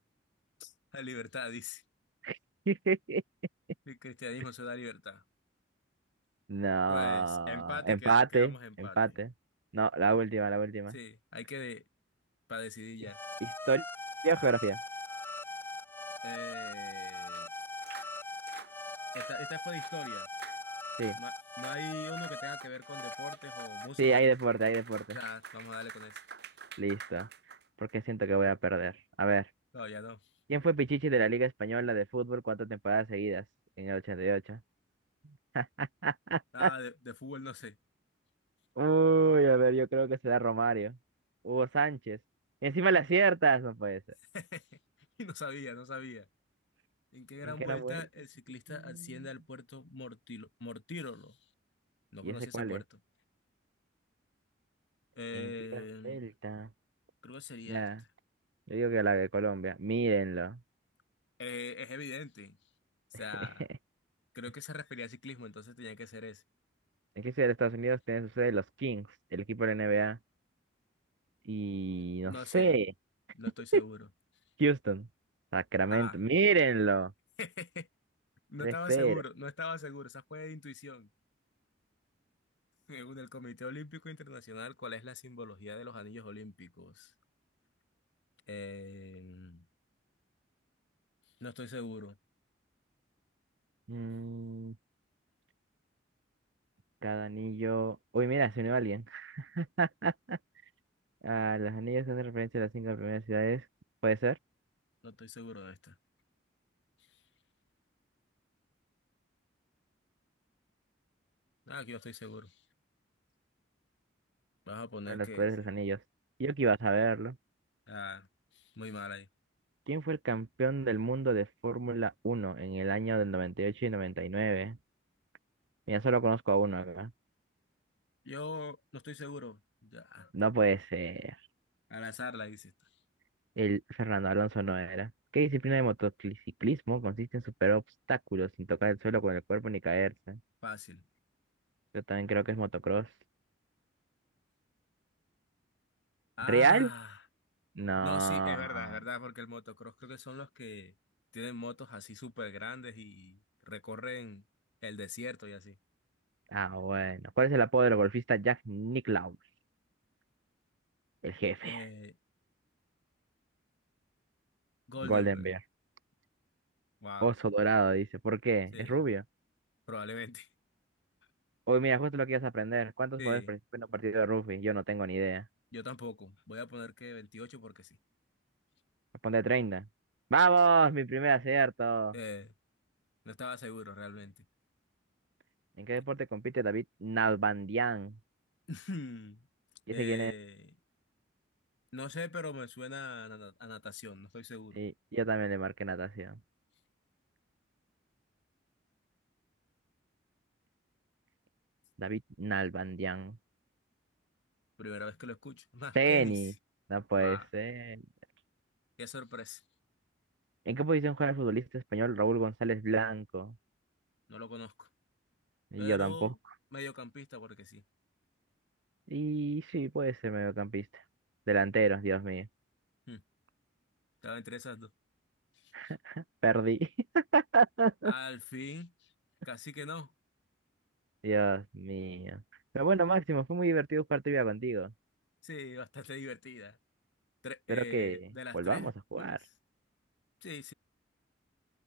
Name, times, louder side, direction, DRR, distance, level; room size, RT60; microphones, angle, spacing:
voice 1, 0.6-1.8 3.9-5.2 6.9-9.0 10.9-11.8 12.5-13.2 16.2-17.5 19.1-20.3 21.1-24.2 25.1-26.2 29.7-30.2 36.5-37.8 44.3-44.6 45.2-46.3 47.1-51.4 52.1-53.0 55.2-56.3 57.2-57.9 61.4-62.6 63.2-63.7 64.3-66.4 72.0-72.7 73.3-74.0 75.9-76.2 77.4-77.9 78.5-81.1 82.9-87.1 88.5-89.7 91.4-92.2 105.0-105.9 111.7-112.5 114.7-115.5 117.9-118.3 118.5-119.3 128.2-130.3 131.9-132.7 140.6-141.0 146.4-147.2 148.0-150.9 151.3-153.4 153.7-154.4 154.8-155.7 161.6-162.2 164.9-165.5 167.0-167.3 168.7-168.9 169.9-170.5 173.2-173.5 175.7-177.9 182.1-182.5 183.2-184.3 188.7-189.4 189.9-190.7 191.9-194.8 204.8-206.4 207.1-207.5 209.0-209.6 214.3-214.9 215.8-216.4 216.7-217.8 223.1-223.2 224.2-224.9 225.8-225.9 228.0-228.9 229.4-230.1 235.4-236.8 237.4-239.4 240.4-240.7, left 4 dB, 75° left, 1.3 m, -42 dB
voice 2, 2.7-3.2 6.5-9.3 9.7-11.0 13.4-13.8 14.2-14.8 21.0-21.2 24.0-25.2 26.8-27.3 27.8-28.9 29.2-29.5 30.5-33.4 33.8-34.6 35.5-36.7 38.8-41.0 41.4-42.2 42.6-44.0 47.4-48.0 48.7-49.2 52.2-52.8 55.3-56.7 57.7-58.0 58.7-60.6 67.2-69.1 69.3-70.2 71.5-72.9 73.7-73.8 74.6-75.1 75.5-77.1 78.6-79.2 93.9-94.7 97.0-100.4 101.2-103.6 104.0-104.4 115.1-116.0 116.4-117.4 119.9-124.8 125.9-127.1 130.3-131.3 133.6-137.8 138.1-140.4 141.9-143.1 146.5-146.9 147.8-148.9 156.5-159.4 161.2-161.9 165.0-165.6 167.2-169.2 171.7-175.4 179.2-179.8 180.3-182.1 185.8-188.1 189.9-190.3 194.8-196.4 202.0-203.4 205.9-206.5 206.9-208.0 210.7-213.5 215.7-216.3 219.1-220.8 221.5-222.5 225.7-226.9 227.1-228.1 231.2-232.4 232.7-234.9 237.7-238.3 238.5-239.4, right 4 dB, 75° right, 0.8 m, -29 dB
sound 1, 13.1-24.2, left 2 dB, 10° left, 1.0 m, -41 dB
sound 2, 17.3-17.4 17.8-18.1 18.5-18.7 19.1-19.4 19.8-20.0 20.4-20.6 21.0-21.2 21.6-21.8 22.2-27.9, right 6 dB, 60° right, 1.6 m, -48 dB
open air
head